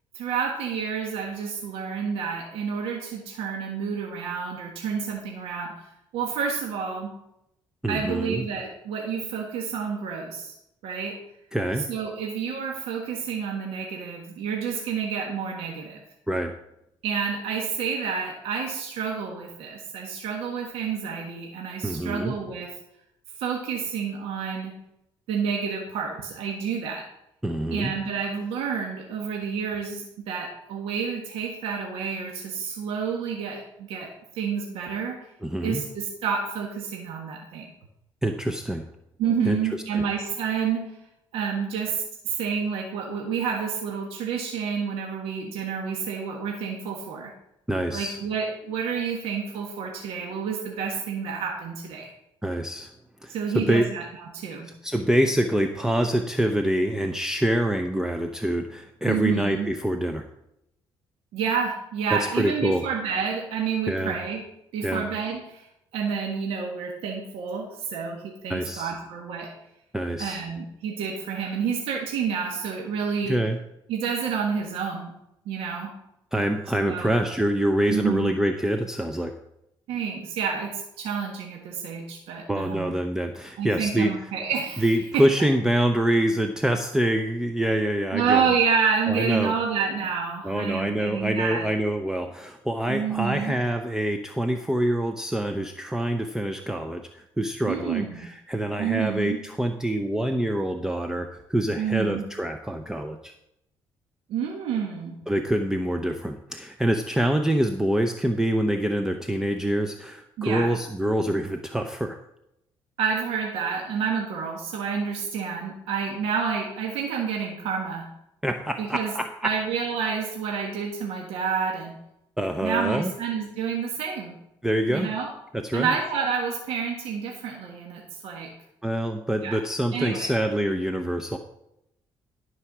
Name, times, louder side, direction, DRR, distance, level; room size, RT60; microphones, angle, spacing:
voice 1, 0.1-5.8 6.1-7.1 7.9-10.5 10.8-11.2 11.9-16.0 17.0-22.8 23.4-24.8 25.3-27.1 27.7-35.2 35.6-37.7 39.2-41.0 41.3-47.3 47.9-52.1 53.3-54.7 59.0-59.7 61.3-64.4 64.7-65.7 65.9-69.5 70.2-73.4 73.9-75.1 75.4-76.0 76.8-77.2 77.9-78.3 79.9-83.0 83.6-84.9 85.1-85.2 88.1-91.7 92.9-93.6 97.7-98.3 98.8-99.4 101.8-102.2 104.3-105.2 110.4-110.7 113.0-118.1 118.8-119.1 119.4-122.0 122.6-124.4 124.9-125.3 125.7-128.5 129.4-129.6 129.9-130.3, right 6 dB, 85° right, 0 dB, 1.5 m, -29 dB
voice 2, 7.8-8.4 11.5-11.9 16.3-16.6 21.8-22.4 27.4-27.9 35.4-35.8 38.2-38.9 39.5-39.6 39.9-40.0 47.7-48.2 52.4-52.9 53.2-53.9 54.8-60.3 62.1-62.8 63.9-64.1 64.8-65.0 68.5-68.9 69.9-70.4 73.3-73.6 76.3-79.4 82.5-84.1 84.8-88.5 89.1-89.5 90.4-103.3 105.3-112.2 118.4-119.5 122.4-123.1 124.6-125.1 125.5-125.9 128.8-131.4, right 1 dB, 5° right, 5 dB, 0.8 m, -25 dB
13.0 x 4.8 x 6.1 m, 0.82 s
cardioid pair, 90°, 10 cm